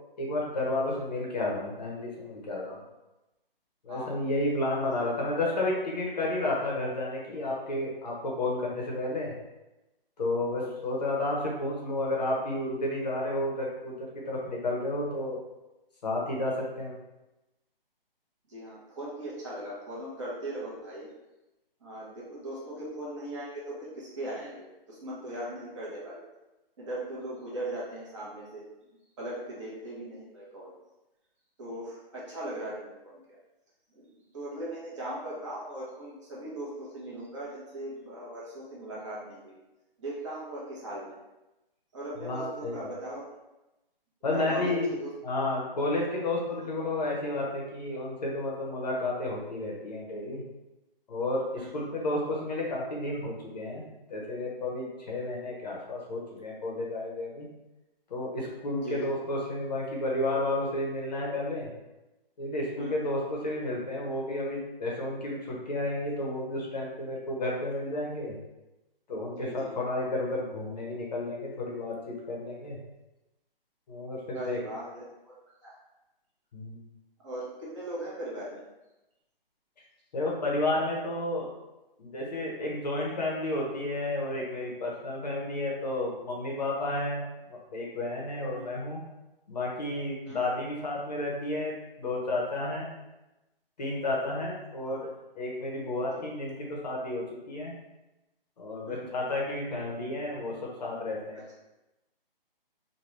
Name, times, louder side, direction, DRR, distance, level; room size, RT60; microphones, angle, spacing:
voice 1, 0.2-2.8 3.8-9.3 10.2-15.4 16.0-17.0 42.2-42.9 44.2-44.9 45.2-50.4 51.1-53.8 54.1-57.5 58.1-61.7 62.4-68.3 69.1-72.8 73.9-74.6 76.5-76.8 80.1-81.5 82.0-89.0 89.5-91.7 92.0-92.9 93.8-95.1 95.3-97.7 98.6-101.4, left 2 dB, 45° left, -3 dB, 0.8 m, -31 dB
voice 2, 3.9-4.2 18.5-21.1 21.8-26.3 26.8-28.7 29.2-30.7 31.6-33.4 33.9-39.6 40.0-41.2 41.9-43.2 44.3-44.7 45.0-45.1 51.6-51.7 58.8-59.0 62.8-63.1 69.4-69.7 74.3-75.3 75.6-75.8 77.2-78.6 88.5-88.7 90.3-90.5 94.9-95.0 96.0-96.2 98.9-99.1, right 1 dB, 30° right, -7 dB, 0.9 m, -39 dB
3.2 x 2.3 x 3.1 m, 1.0 s
hypercardioid pair, 150°, 29 cm